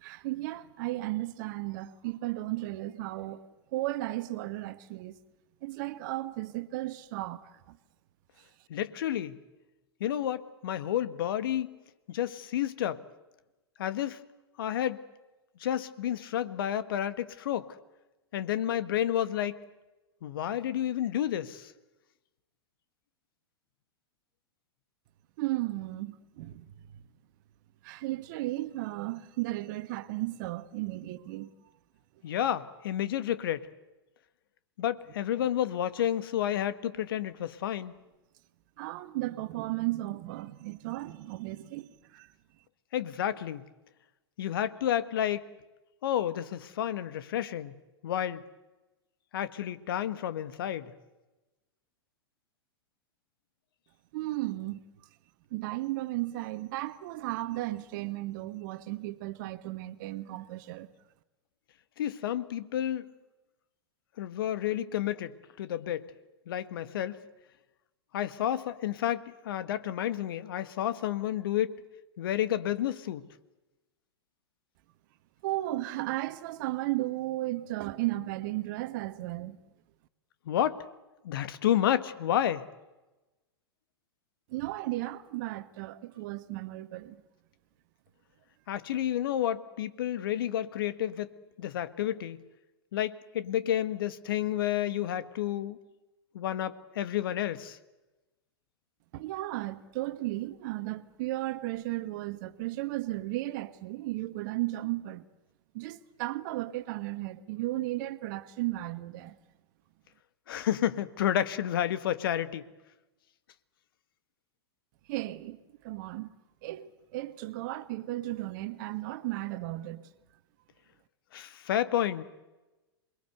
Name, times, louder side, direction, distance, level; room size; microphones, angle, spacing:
voice 1, 0.0-5.2 5.6-7.8 25.4-26.7 27.8-31.5 38.8-42.3 54.1-54.8 55.5-60.9 75.4-79.6 84.5-87.2 99.1-105.2 105.7-109.4 115.1-116.3 116.6-120.1, right 17 dB, 50° right, 1.5 m, -35 dB
voice 2, 8.7-9.4 10.0-11.7 12.1-13.0 13.8-14.2 14.6-15.0 15.6-17.7 18.3-19.6 20.2-21.7 32.2-33.7 34.8-37.9 42.9-43.6 44.4-45.4 46.0-47.8 48.0-48.4 49.3-50.9 62.0-63.1 64.2-66.1 66.5-67.2 68.1-71.7 72.2-73.3 80.4-80.8 81.2-82.7 88.7-91.3 91.6-92.4 92.9-95.8 96.3-97.8 110.5-112.7 121.3-122.2, left 11 dB, 65° left, 1.5 m, -30 dB
27.5 x 21.5 x 8.0 m
figure-of-eight pair, 95°, 13 cm